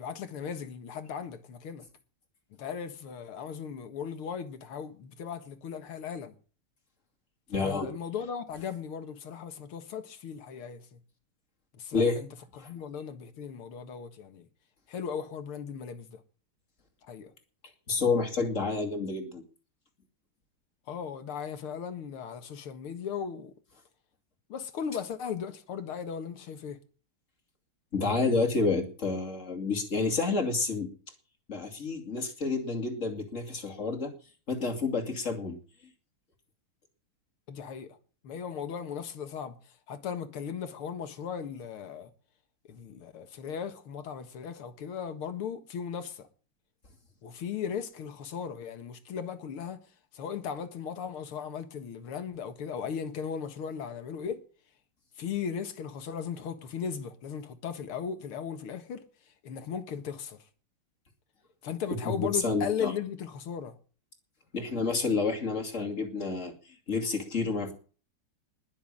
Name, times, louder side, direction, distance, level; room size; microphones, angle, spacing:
voice 1, 0.0-1.8 2.6-6.3 7.5-10.9 11.7-12.3 12.6-14.5 14.9-16.2 17.1-17.3 20.9-23.5 24.5-26.8 37.5-38.0 38.2-39.6 39.9-42.1 42.7-46.3 47.2-49.8 50.1-54.4 55.2-59.1 59.4-60.4 61.6-63.8, left 7 dB, 80° left, 2.4 m, -37 dB
voice 2, 7.5-7.9 11.9-12.2 12.6-12.7 17.9-19.4 27.9-30.9 31.5-34.1 34.5-35.6 62.0-62.9 64.5-66.5 66.9-67.7, left 4 dB, 35° left, 2.8 m, -29 dB
20.5 x 7.2 x 7.4 m
omnidirectional pair, 2.4 m